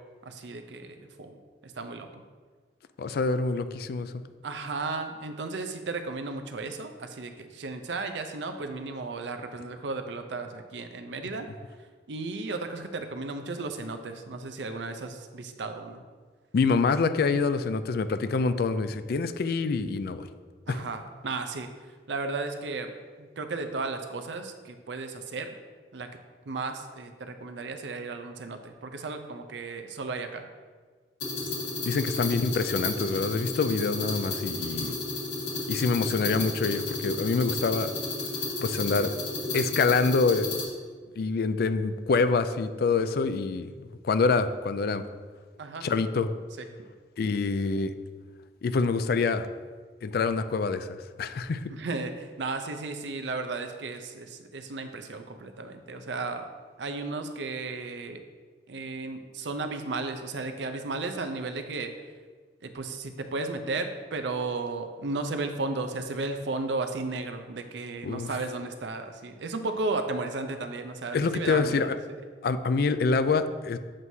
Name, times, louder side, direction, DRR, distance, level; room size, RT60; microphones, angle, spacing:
voice 1, 0.2-2.2 4.4-11.5 12.1-16.0 20.7-21.7 22.1-22.9 23.2-25.6 25.9-26.1 26.5-30.4 34.7-35.0 45.6-45.9 46.6-46.9 51.7-56.4 56.8-58.2 58.7-61.9 62.6-71.9, right 3 dB, 80° right, 7 dB, 0.6 m, -34 dB
voice 2, 3.0-4.1 16.5-20.3 20.7-20.8 31.8-34.9 35.7-37.9 38.6-39.1 39.5-40.5 41.2-45.0 45.8-46.3 47.2-47.9 48.6-49.5 50.0-51.6 68.0-68.3 71.1-72.0 72.4-73.8, left 4 dB, 60° left, 11 dB, 0.4 m, -26 dB
sound 1, 31.2-40.6, left 3 dB, 90° left, 1.8 m, -32 dB
7.5 x 6.2 x 2.7 m, 1.5 s
head